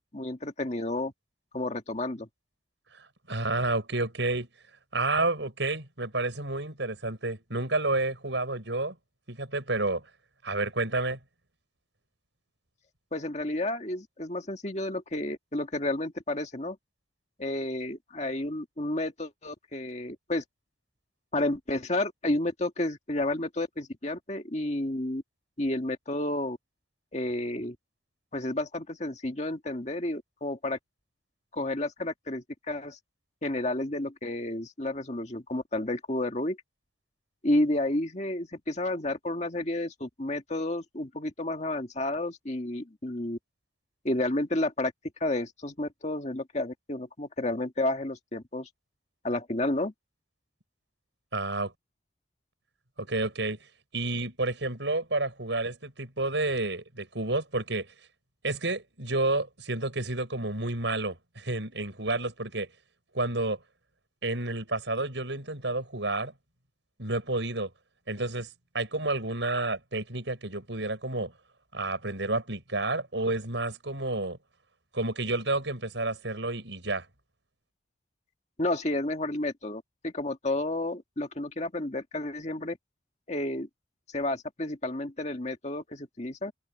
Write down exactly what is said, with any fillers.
muy entretenido como retomando. Ah, ok, ok. Ah, ok, me parece muy interesante. Nunca lo he jugado yo, fíjate, pero a ver, cuéntame. Pues en realidad es, es más sencillo de lo que, de lo que realmente parece, ¿no? Eh, hay un, un método que, pues, para empezar, hay un método que se llama el método de principiante y, y el método, eh, pues, es bastante sencillo de entender y como para coger las características generales de lo que es la resolución como tal del cubo de Rubik. Y de ahí se, se empieza a avanzar por una serie de submétodos un poquito más avanzados y, y, y realmente la práctica de estos métodos es lo que hace que uno como que realmente baje los tiempos a la final, ¿no? Ah, ok, ok. Y por ejemplo, para jugar este tipo de, de cubos, porque es que yo siento que he sido como muy malo en, en jugarlos, porque cuando en el pasado yo lo he intentado jugar, no he podido. Entonces, ¿hay como alguna técnica que yo pudiera como aprender o aplicar? ¿O es más como, como que yo tengo que empezar a hacerlo y, y ya? No, sí, es mejor el método. Sí, como todo lo que uno quiere aprender casi siempre eh, se basa principalmente en el método que se utiliza.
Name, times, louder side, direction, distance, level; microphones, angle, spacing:
voice 1, 0.1-1.1 1.5-2.3 13.1-16.8 17.4-20.4 21.3-25.2 25.6-26.6 27.1-27.8 28.3-30.8 31.5-33.0 33.4-36.6 37.4-43.4 44.0-44.9 45.2-48.7 49.2-49.9 78.6-82.8 83.3-83.7 84.1-86.5, left 1 dB, 35° left, 1.9 m, -31 dB
voice 2, 2.9-4.5 4.9-9.0 9.3-10.0 10.4-11.2 51.3-51.7 53.0-53.6 53.9-57.9 58.4-62.7 63.1-63.6 64.2-66.3 67.0-67.7 68.1-68.5 68.7-71.3 71.7-74.4 74.9-77.0, right 2 dB, 75° right, 6.3 m, -30 dB
head